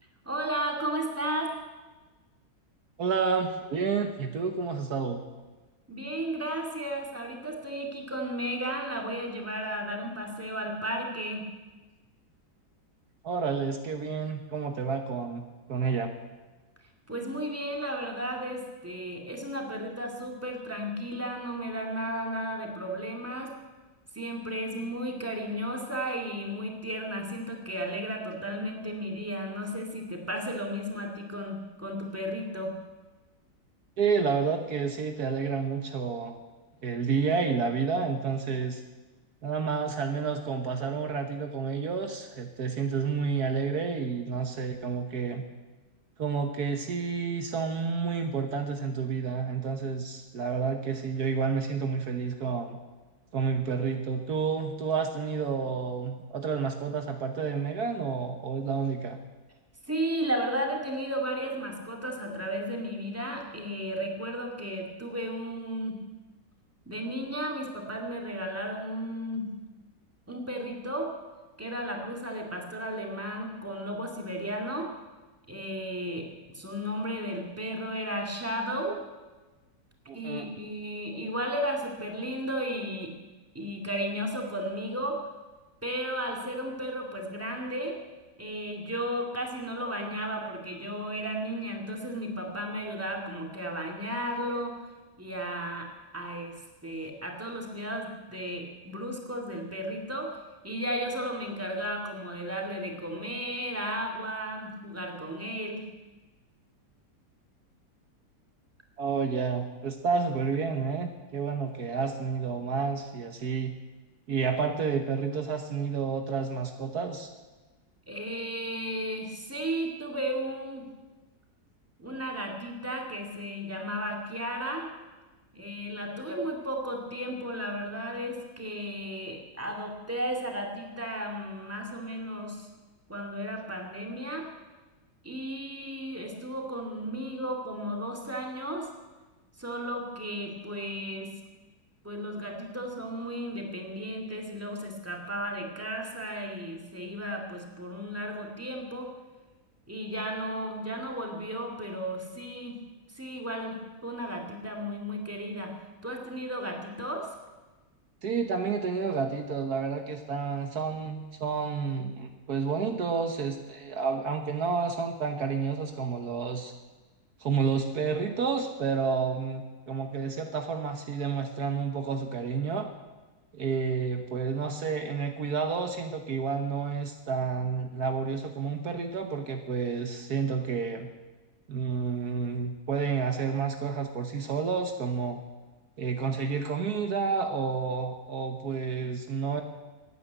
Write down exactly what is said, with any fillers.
Hola, ¿cómo estás? Hola, bien, ¿y tú cómo has estado? Bien, gracias. Ahorita estoy aquí con Megan, la voy a llevar a dar un paseo al parque. Órale, es que bien, ¿cómo te va con, con ella? Pues muy bien, la verdad, este, es una perrita súper tranquila, no me da nada, nada de problemas. Siempre es muy cariñosa y muy tierna. Siento que alegra totalmente mi día. No sé si te pase lo mismo a ti con, con tu perrito. Sí, la verdad que sí, te alegra mucho el día y la vida, entonces nada más, al menos con pasar un ratito con ellos, eh, te sientes muy alegre y no sé, como que, como que sí son muy importantes en tu vida, entonces la verdad que sí, yo igual me siento muy feliz con, con mi perrito. ¿Tú, tú has tenido otras mascotas aparte de Megan o, o es la única? Sí, la verdad he tenido varias mascotas a través de mi vida. Eh, recuerdo que tuve un... De niña mis papás me regalaron un, un perrito que era la cruza de pastor alemán con lobo siberiano. Eh, su nombre del perro era Shadow y, Ujú. y igual era súper lindo y, y cariñoso conmigo, pero al ser un perro pues grande, eh, yo casi no lo bañaba porque yo era niña, entonces mi papá me ayudaba como que a bañarlo y a, a, este, a todos los cuidados de bruscos del perrito y ya yo solo me encargaba como de darle de comer, agua, jugar con él. Oh, ya, pues está súper bien, ¿eh? Qué bueno que has tenido más y así. Y aparte de perritos, ¿has tenido otras mascotas? Eh, sí, tuve un, una gatita que se llamaba Kiara. Eh, la tuve muy poco tiempo, la verdad es que adopté a esa gatita más o menos cuando era pandemia y estuvo conmigo como dos años, solo que pues, pues los gatitos son muy independientes y luego se escapaba de casa y se iba pues por un largo tiempo y ya no, ya no volvió, pero sí, sí, igual fue una gatita muy, muy querida. ¿Tú has tenido gatitos? Sí, también he tenido gatitos, la verdad que están, son, son, pues bonitos, este, au- aunque no son tan cariñosos como los, como los perritos, pero mm, como que de cierta forma sí demuestran un poco su cariño. Eh, pues no sé, en el cuidado siento que igual no es tan laborioso como un perrito, porque pues siento que mm, pueden hacer más cosas por sí solos, como eh, conseguir comida o, o pues no.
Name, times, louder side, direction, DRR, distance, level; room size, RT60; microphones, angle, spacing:
voice 1, 0.3-1.5 5.9-11.4 17.1-23.5 24.1-32.7 59.9-66.0 66.9-69.5 70.3-71.1 71.6-74.9 75.5-79.0 80.1-83.1 83.5-85.3 85.8-88.0 88.4-94.8 95.2-95.9 96.1-96.5 96.8-100.4 100.6-105.8 118.1-120.9 122.0-124.9 125.5-132.7 133.1-134.5 135.2-138.9 139.6-141.3 142.0-149.1 149.9-152.8 153.1-155.7 156.0-157.3, equal, 10° right, 1 dB, 2.2 m, -34 dB
voice 2, 3.0-5.2 13.2-16.1 34.0-36.3 36.8-38.8 39.4-45.5 46.2-52.8 53.3-59.2 80.1-80.5 109.0-113.7 114.3-117.3 158.2-166.7 167.4-172.9 173.5-181.1 181.7-185.4 186.0-189.6, right 5 dB, 65° right, 6 dB, 1.6 m, -30 dB
16.5 x 9.6 x 9.1 m, 1.2 s
omnidirectional pair, 1.8 m